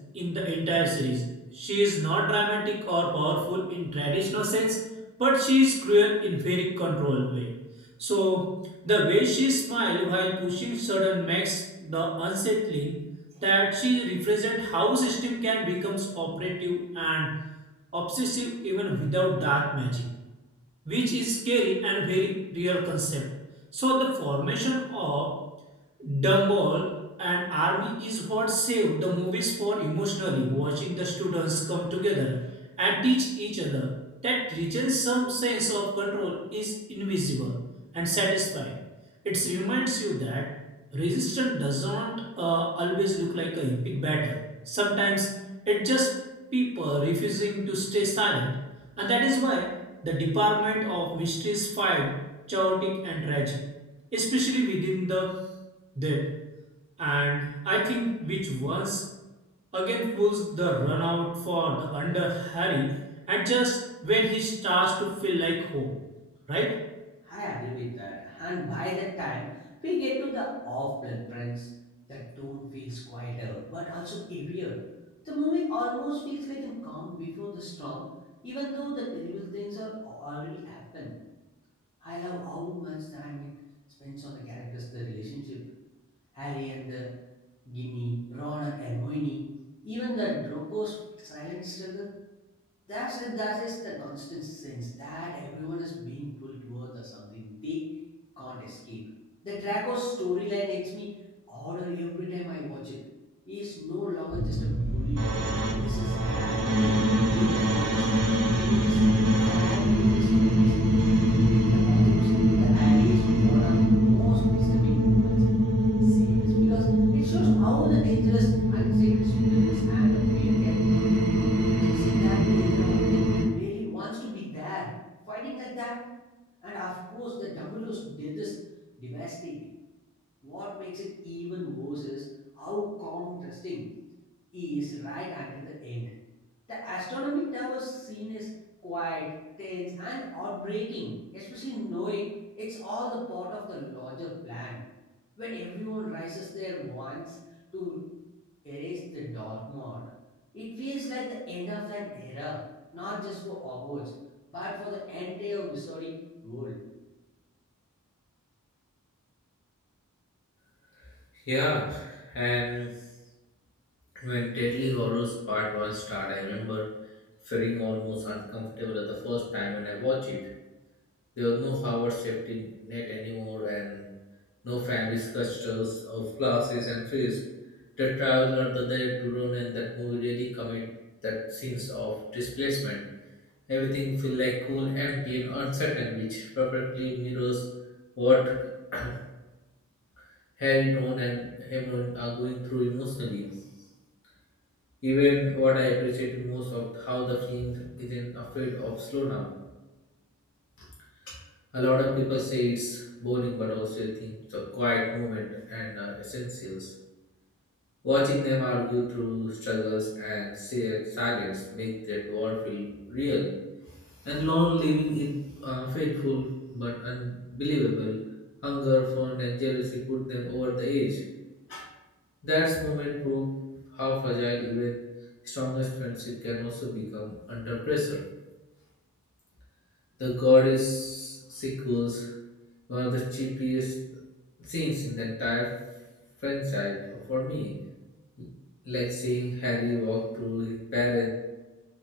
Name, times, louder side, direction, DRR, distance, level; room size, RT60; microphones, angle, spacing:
voice 1, 0.1-1.3 1.5-4.8 5.2-7.5 8.0-8.5 8.8-13.0 13.4-17.4 17.9-20.1 20.8-23.3 23.7-25.3 26.0-26.9 27.2-32.4 32.8-33.9 34.2-37.6 37.9-38.8 39.2-40.5 40.9-45.3 45.7-46.1 46.5-48.6 49.0-49.7 50.0-52.1 52.5-53.6 54.1-55.4 56.0-56.3 57.0-59.0 59.7-63.0 63.3-65.9 66.5-66.7, right 1 dB, 30° right, -3 dB, 0.6 m, -26 dB
voice 2, 67.2-71.7 72.1-74.8 75.2-78.1 78.4-81.1 82.0-83.5 84.0-85.6 86.3-87.1 87.6-89.5 89.8-92.1 92.9-97.8 98.4-99.0 99.4-101.1 101.5-103.0 103.5-105.3 105.7-107.0 107.3-108.0 108.6-111.0 111.7-115.6 116.0-121.0 121.7-124.9 125.3-126.0 126.6-128.6 129.0-129.7 130.4-132.3 132.5-133.8 134.5-136.1 136.7-138.5 138.8-144.8 145.4-147.4 147.7-148.0 148.6-150.0 150.5-152.6 152.9-154.1 154.5-156.2 156.4-156.8, left 1 dB, 20° left, -10 dB, 0.7 m, -35 dB
sound 1, 104.3-123.4, equal, 85° right, 0.5 m, -23 dB
voice 3, 161.5-162.9 164.2-166.9 167.5-170.4 171.4-174.0 174.6-177.4 178.0-180.8 181.2-183.0 183.7-187.6 188.2-188.6 188.9-189.1 190.6-193.5 195.0-199.5 201.7-206.9 208.0-213.5 214.2-215.3 215.6-218.1 218.6-221.2 221.7-221.8 222.4-223.5 223.9-225.0 225.4-228.2 230.2-232.3 232.9-234.2 234.7-235.7 236.4-237.7 238.4-238.5 238.8-241.3, left 2 dB, 55° left, -6 dB, 0.7 m, -29 dB
3.1 x 2.0 x 2.8 m, 1.1 s
head